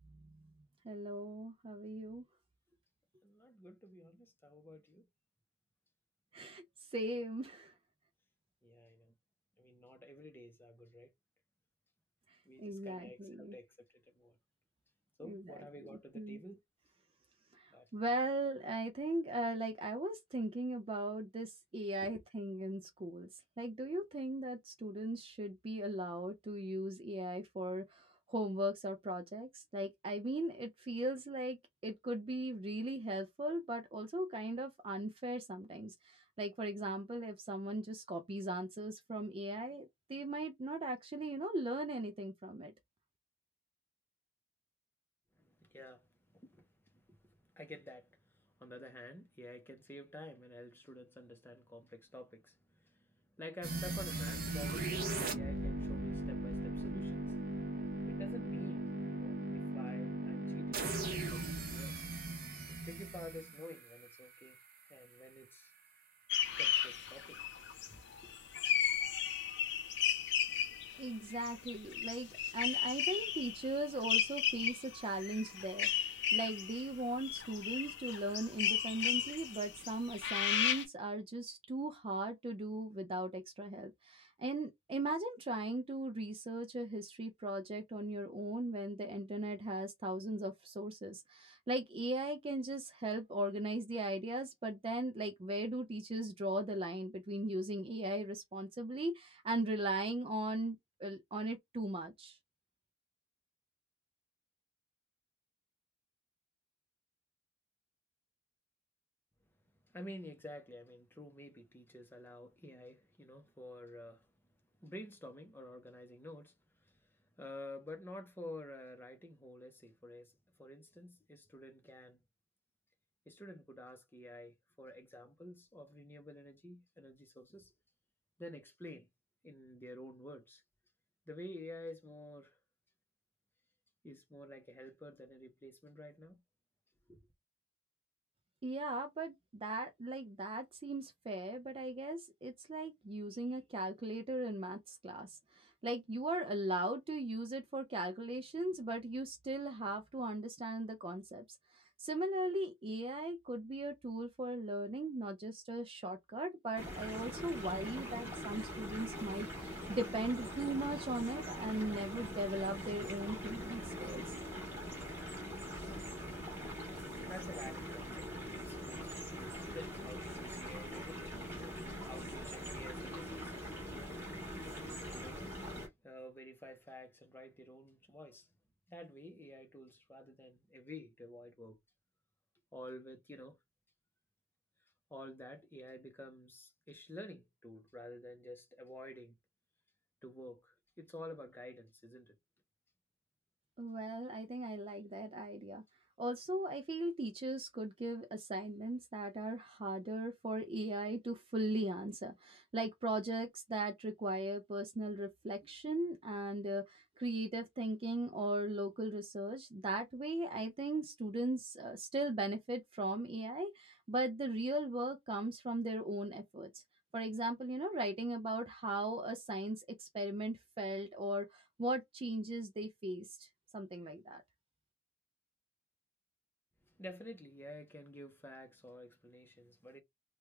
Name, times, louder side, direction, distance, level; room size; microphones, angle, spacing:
voice 1, 0.8-2.2 6.3-6.6 6.9-7.7 12.6-13.5 15.2-15.4 16.2-16.4 17.5-23.3 23.6-42.7 71.0-102.4 138.6-151.4 151.7-164.3 193.8-195.8 196.2-216.8 217.1-223.5 223.7-224.4, right 1 dB, 25° right, 0.3 m, -39 dB
voice 2, 3.2-5.1 8.6-9.1 9.6-11.1 12.4-13.7 13.9-14.4 15.2-16.6 17.7-17.9 22.0-22.2 45.4-46.7 47.1-53.1 53.4-54.9 55.2-57.4 58.1-60.8 61.3-62.0 62.7-64.6 64.9-65.7 66.6-67.4 67.9-68.0 109.9-114.3 114.8-116.6 116.8-117.1 117.4-120.3 120.6-122.2 123.3-127.7 128.4-129.1 129.4-130.6 131.3-132.6 134.0-136.4 137.1-137.2 167.3-174.4 175.1-175.4 176.0-178.5 178.9-181.8 182.7-183.6 185.1-189.3 190.2-192.4 227.0-230.0, left 1 dB, 10° left, 0.6 m, -51 dB
sound 1, 53.6-64.6, right 2 dB, 45° right, 0.9 m, -39 dB
sound 2, 66.3-71.0 71.3-80.8, left 9 dB, 55° left, 0.6 m, -35 dB
sound 3, 156.8-175.9, equal, 10° right, 1.3 m, -43 dB
3.2 x 2.2 x 3.1 m
head